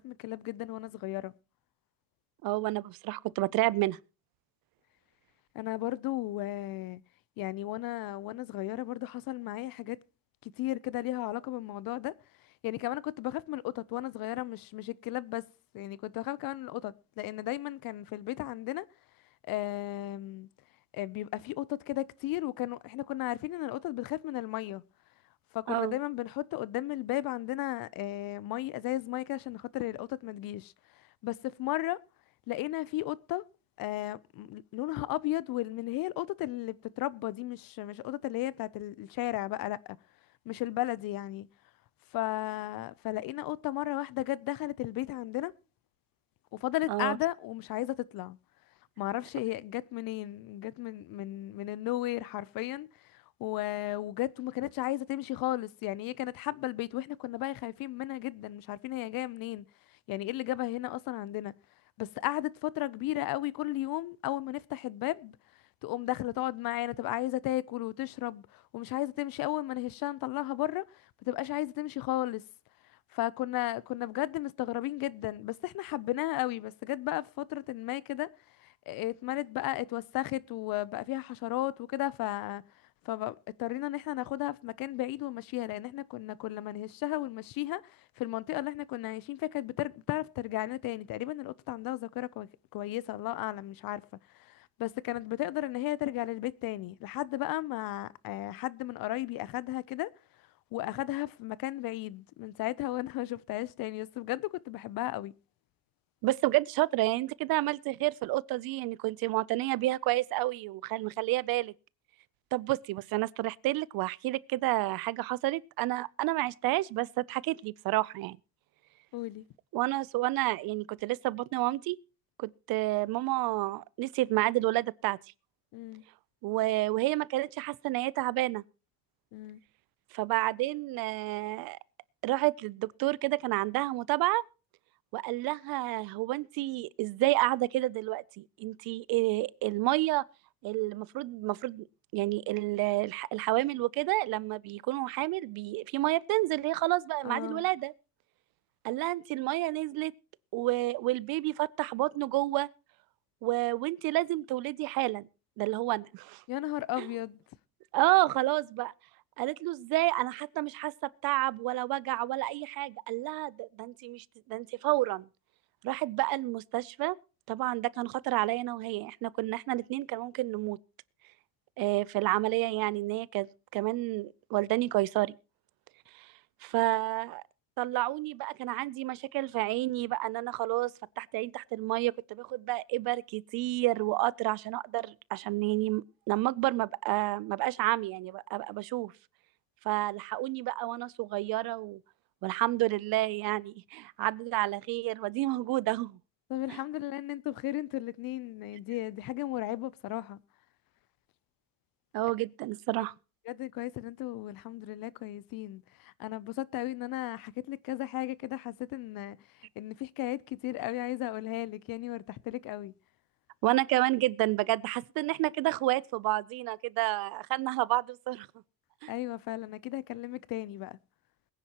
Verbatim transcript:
من الكلاب جدا وانا صغيرة. اه، وانا بصراحة كنت بترعب منها. انا برضو آه، يعني وانا وانا صغيرة برضو حصل معايا حاجات كتير كده ليها علاقة بالموضوع ده. يعني كمان أنا كنت بخاف من القطط وانا صغيرة، مش مش الكلاب بس، يعني كنت بخاف كمان من القطط لان دايما كان في البيت عندنا آم، آه، بيبقى في قطط كده كتير، وكانوا احنا كنا عارفين ان القطط بتخاف من المية. فكنا اه. دايما بنحط قدام الباب عندنا آه، مي ازايز ميه كده عشان خاطر القطط ما تجيش. بس في مره لقينا في قطه آه، لونها ابيض، ومن اللي هي القطط اللي بتتربى دي، مش مش القطط اللي هي بتاعت الشارع بقى، لا، مش البلدي يعني. ف... فلقينا قطه مره واحده جت دخلت البيت عندنا، وفضلت اه. قاعده ومش عايزه تطلع. معرفش هي جت منين، جت من من من النوير حرفيا. و- وجت وما كانتش عايزه تمشي خالص، يعني هي كانت حابه البيت، واحنا كنا بقى خايفين منها جدا، مش عارفين هي جايه منين، يعني ايه اللي جابها هنا اصلا عندنا. بس قعدت فتره كبيره قوي، كل يوم اول ما نفتح الباب تقوم داخله تقعد معانا، تبقى عايزه تاكل وتشرب ومش عايزه تمشي. اول ما نهشها نطلعها بره ما تبقاش عايزه تمشي خالص. فكنا كنا بجد مستغربين جدا، بس احنا حبيناها قوي. بس جت بقى في فتره ما كده اتملت بقى، اتوسخت وبقى فيها حشرات وكده. ف فاضطرينا ان احنا ناخدها في مكان بعيد ونمشيها، لان احنا كنا كل ما نهشها ونمشيها في المنطقه اللي احنا كنا عايشين فيها كانت بتر... بتعرف ترجع لنا تاني. تقريبا القطط عندها ذاكره كوي... كويسه، الله اعلم، مش عارفه. بس كانت بتقدر ان هي ترجع للبيت تاني، لحد بقى ما آه، حد من قرايبي اخدها كده واخدها في مكان بعيد. من ساعتها وانا ما شفتهاش تاني، بس بجد كنت بحبها قوي. بس بجد شاطرة، يعني انت كده عملتي خير في القطة دي، يعني كنت معتنية بيها كويس قوي ومخليه مخلية بالك. طب بصي بصي، انا استرحت لك وهحكي لك كده حاجة حصلت. انا انا ما عشتهاش بس اتحكت لي بصراحة يعني. قولي. وانا س- وانا يعني كنت لسه في بطن مامتي. كنت ماما نسيت ميعاد الولادة بتاعتي. امم. و- وهي ما كانتش حاسة ان هي تعبانة. امم. فبعدين آه، راحت للدكتور كده، كان عندها متابعة. وقال لها هو انتي ازاي قاعده كده دلوقتي؟ انتي إيه الميه المفروض المفروض يعني ال- الح- الحوامل وكده لما بيكونوا حامل بي في ميه بتنزل، هي خلاص بقى ميعاد اه. الولاده. قال لها انتي الميه نزلت و... والبيبي فتح بطنه جوه و... وانتي لازم تولدي حالا. ده اللي هو انا. يا نهار ابيض. اه خلاص بقى. قالت له ازاي؟ انا حتى مش حاسه بتعب ولا وجع ولا اي حاجه. قال لها ده, ده انت مش ده انت فورا. راحت بقى المستشفى. طبعا ده كان خطر عليا انا وهي، احنا كنا احنا الاتنين كان ممكن نموت آه، في العمليه، يعني ان هي كانت كمان والداني قيصري. فطلعوني بقى، كان عندي مشاكل في عيني بقى، ان انا خلاص فتحت عيني تحت المية. كنت باخد بقى ابر كتير وقطر عشان اقدر، عشان يعني لما اكبر ما بقى ما بقاش عامي، يعني بقى, بقى بشوف. فلحقوني بقى وانا صغيرة و... والحمد لله يعني عدت على خير ودي موجودة اهو. طب الحمد لله ان انتوا بخير انتوا الاتنين، دي دي حاجة مرعبة بصراحة. اهو جدا الصراحة. بجد كويس ان انتوا الحمد لله كويسين. انا اتبسطت قوي ان انا حكيت لك كذا حاجة كده، حسيت ان ان في حكايات كتير قوي عايزة اقولها لك يعني، وارتحت لك قوي. وانا كمان جدا بجد حسيت ان احنا كده اخوات في بعضينا كده، اخدنا على بعض بسرعة. ايوه فعلا، اكيد هكلمك تاني بقى.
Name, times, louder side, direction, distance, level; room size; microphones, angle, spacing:
voice 1, 0.0-1.3 5.5-7.0 7.4-10.0 10.4-12.1 12.6-15.5 15.7-18.9 19.5-20.5 20.9-24.8 25.5-32.0 32.5-33.4 33.8-40.0 40.5-41.5 42.1-45.5 46.5-48.4 49.0-59.7 60.1-61.5 62.0-65.4 65.8-72.4 73.1-78.3 78.6-82.6 83.0-94.1 94.3-100.1 100.7-105.3 119.1-119.4 125.7-126.0 129.3-129.6 147.2-147.6 156.5-157.4 196.5-200.4 203.5-212.9 219.1-221.0, left 16 dB, 75° left, 0.7 m, -34 dB
voice 2, 2.4-4.0 25.7-26.0 46.9-47.2 106.2-111.7 112.5-118.4 119.7-122.0 122.4-125.2 126.4-128.6 130.1-131.8 132.2-134.4 135.1-140.3 140.6-141.8 142.1-147.9 148.8-150.1 150.5-152.7 153.4-155.3 155.6-156.4 157.0-157.1 157.9-158.9 159.4-165.3 165.8-167.2 167.5-170.8 171.8-175.3 176.1-176.3 176.6-177.4 177.8-180.9 181.2-189.1 189.8-192.0 192.4-196.2 196.7-196.8 202.1-203.1 213.6-218.5 219.0-219.1, right 18 dB, 85° right, 0.6 m, -30 dB
21.5 x 9.9 x 2.9 m
cardioid pair, 120°, 34 cm